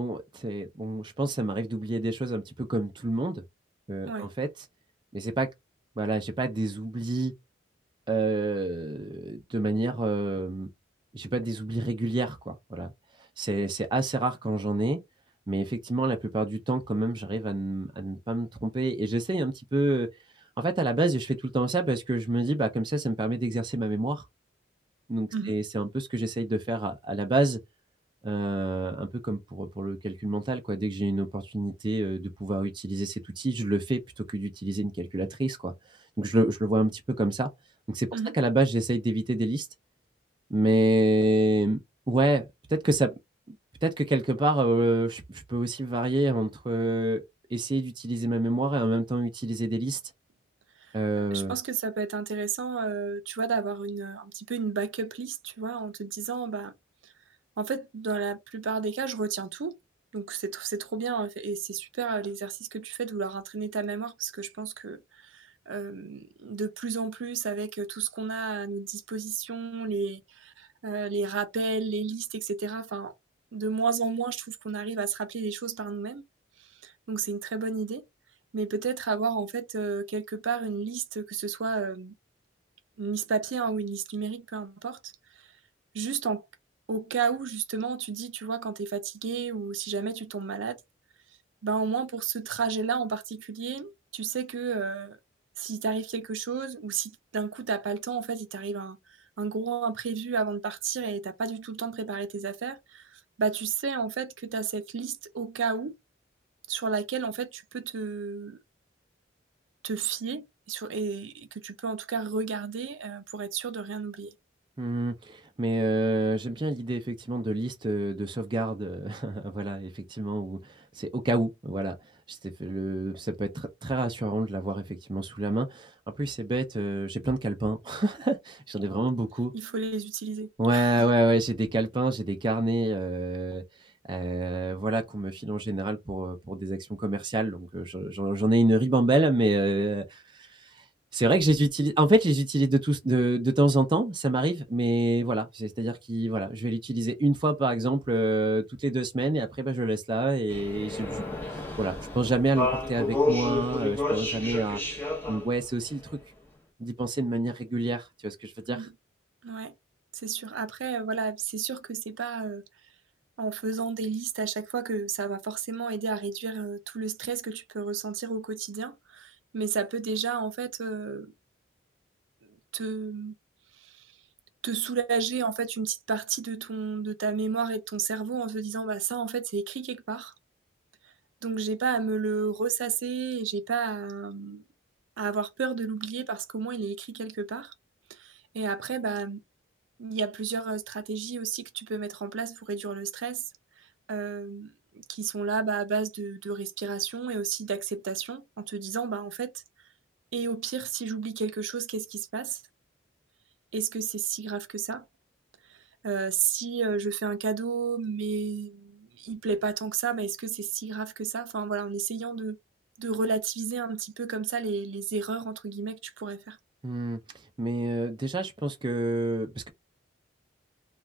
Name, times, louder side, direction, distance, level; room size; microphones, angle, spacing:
voice 1, 0.0-3.4 3.9-4.5 5.1-5.5 6.0-7.3 8.1-10.7 11.1-12.9 13.4-15.0 15.5-20.1 20.6-24.2 25.1-27.6 28.2-35.7 36.2-37.5 37.9-38.1 38.3-39.7 40.5-41.8 42.1-43.1 43.5-43.6 43.8-47.2 47.5-50.0 50.9-51.5 114.8-121.9 122.3-125.9 126.2-129.5 130.6-133.6 134.1-140.5 141.1-151.2 151.8-154.8 155.3-156.1 156.8-158.8 216.8-217.2 217.6-219.7, right 2 dB, 25° right, 0.4 m, -27 dB
voice 2, 51.2-56.7 57.6-59.8 60.1-73.1 73.5-76.2 76.8-78.0 78.5-82.1 83.0-85.0 85.9-86.4 86.9-90.8 91.6-95.2 95.6-99.0 99.4-105.9 106.7-108.6 109.8-114.3 129.5-131.1 158.7-158.9 159.4-159.7 160.1-162.6 163.4-171.3 172.7-173.3 173.9-174.0 174.6-180.3 181.4-184.6 185.2-187.7 188.1-189.4 190.0-193.4 194.1-199.5 200.3-202.6 203.7-205.0 206.0-212.6 213.0-216.6, right 5 dB, 80° right, 0.5 m, -31 dB
sound 1, 150.5-156.2, left 2 dB, 10° left, 0.7 m, -30 dB
2.5 x 2.3 x 3.2 m
head